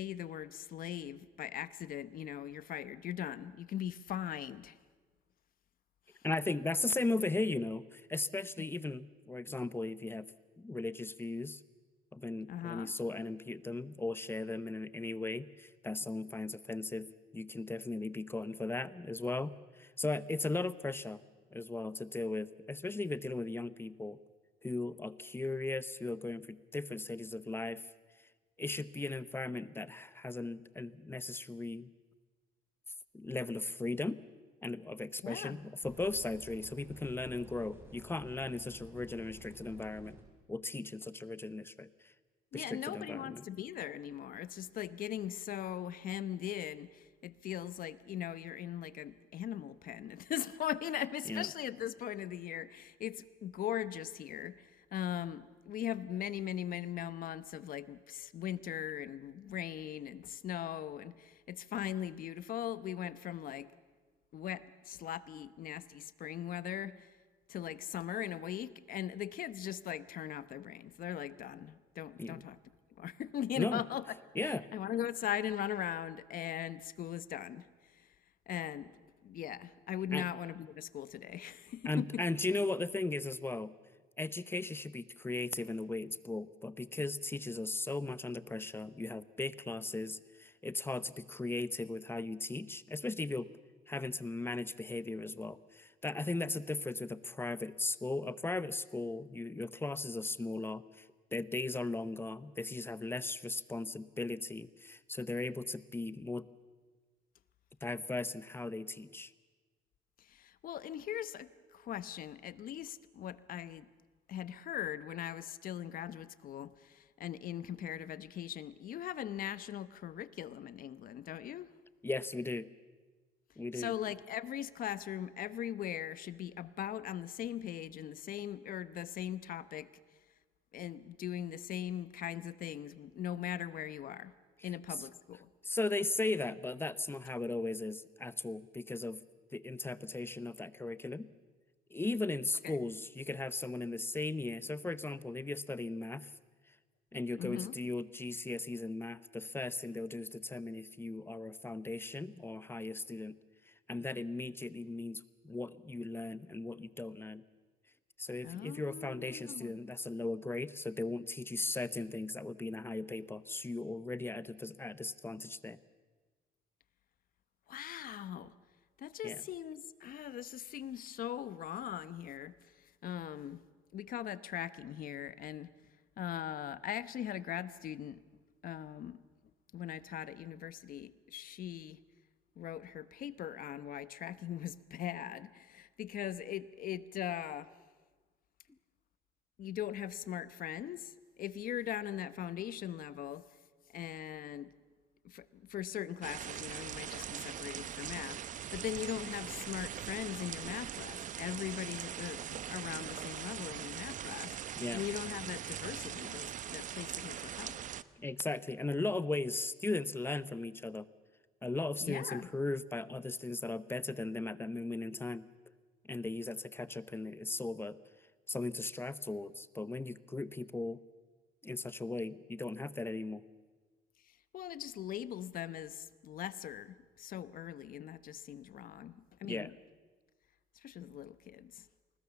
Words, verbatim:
say the word slave by accident, you know, you're fired, you're done. You can be fined. And I think that's the same over here, you know, especially even, for example, if you have religious views of any, uh-huh. any sort and impute them or share them in any way that someone finds offensive, you can definitely be gotten for that as well. So it's a lot of pressure as well to deal with, especially if you're dealing with young people who are curious, who are going through different stages of life. It should be an environment that has an, a necessary level of freedom and of expression yeah. for both sides, really, so people can learn and grow. You can't learn in such a rigid and restricted environment or teach in such a rigid and restricted Yeah, nobody wants to be there anymore. It's just like getting so hemmed in. It feels like, you know, you're in like an animal pen at this point, especially yeah. at this point of the year. It's gorgeous here. Um, we have many, many, many months of like winter and rain and snow, and it's finally beautiful. We went from like wet, sloppy, nasty spring weather to like summer in a week, and the kids just like turn off their brains. They're like done. Don't yeah. don't talk to me anymore. you no. know, like, yeah. I want to go outside and run around, and school is done. And yeah, I would not and, want to be at school today. and and do you know what the thing is as well? Education should be creative in the way it's brought, but because teachers are so much under pressure, you have big classes. It's hard to be creative with how you teach, especially if you're having to manage behavior as well. That I think that's the difference with a private school. A private school, you, your classes are smaller, their days are longer, the teachers have less responsibility, so they're able to be more diverse in how they teach. Well, and here's a question, at least what I had heard when I was still in graduate school and in comparative education, you have a national curriculum in England, don't you? Yes, we do. We do. So like every classroom everywhere should be about on the same page and the same or the same topic and doing the same kinds of things no matter where you are in a public school. So they say that, but that's not how it always is at all because of the interpretation of that curriculum. Even in schools, okay. you could have someone in the same year. So for example, if you're studying math and you're going mm-hmm. to do your G C S Es in math, the first thing they'll do is determine if you are a foundation or a higher student. And that immediately means what you learn and what you don't learn. So if, oh. if you're a foundation student, that's a lower grade. So they won't teach you certain things that would be in a higher paper. So you're already at a, at a disadvantage there. Wow. That just yeah. seems, ah, this just seems so wrong here. Um, we call that tracking here. And uh, I actually had a grad student um, when I taught at university. She wrote her paper on why tracking was bad because it, it uh, you don't have smart friends. If you're down in that foundation level and for, for certain classes, you know, you might just be separated for math, but then you don't have smart friends in your math class. Everybody's around the same level in your math class. Yeah. And you don't have that diversity that plays against help. Exactly. And a lot of ways, students learn from each other. A lot of students yeah. improve by other students that are better than them at that moment in time. And they use that to catch up, and it's sort of a, something to strive towards. But when you group people in such a way, you don't have that anymore. Well, and it just labels them as lesser so early, and that just seems wrong. I mean, yeah. especially with little kids.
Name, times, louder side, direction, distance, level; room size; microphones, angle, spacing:
voice 1, 0.0-4.8 12.5-12.9 35.2-35.6 42.5-63.7 64.3-67.1 67.5-72.6 73.0-74.1 74.4-78.1 78.5-78.9 79.2-82.2 110.2-113.9 114.3-121.7 123.7-129.9 130.7-134.3 134.6-135.5 142.6-142.8 147.4-147.8 158.4-159.8 167.7-168.5 169.0-173.6 173.9-175.7 176.2-178.2 178.6-179.2 179.7-182.0 182.6-187.7 189.6-193.5 193.9-194.7 195.2-207.8 212.0-212.5 224.3-229.7 230.7-231.9, left 11 dB, 55° left, 1.0 m, -40 dB
voice 2, 6.2-10.3 10.6-11.6 12.1-21.2 21.5-24.2 24.6-27.9 28.6-31.9 33.1-34.2 34.6-40.2 40.5-42.1 42.5-43.4 51.3-51.5 72.2-72.4 73.6-73.8 74.3-74.7 80.1-80.2 81.9-83.7 84.2-93.5 93.9-106.5 107.8-109.3 122.0-122.7 123.6-123.9 134.6-134.7 135.6-139.2 139.5-141.3 141.9-146.3 147.1-153.4 153.7-157.4 158.2-165.8 169.2-169.4 204.7-205.0 208.2-211.1 211.6-215.5 216.0-218.0 218.5-221.0 221.6-223.4 229.4-229.7, left 3 dB, 15° left, 0.8 m, -37 dB
sound 1, 35.8-40.2, right 1 dB, 15° right, 4.7 m, -54 dB
sound 2, 196.2-208.0, right 9 dB, 50° right, 0.8 m, -41 dB
28.5 x 20.0 x 7.1 m
cardioid pair, 110°, 17 cm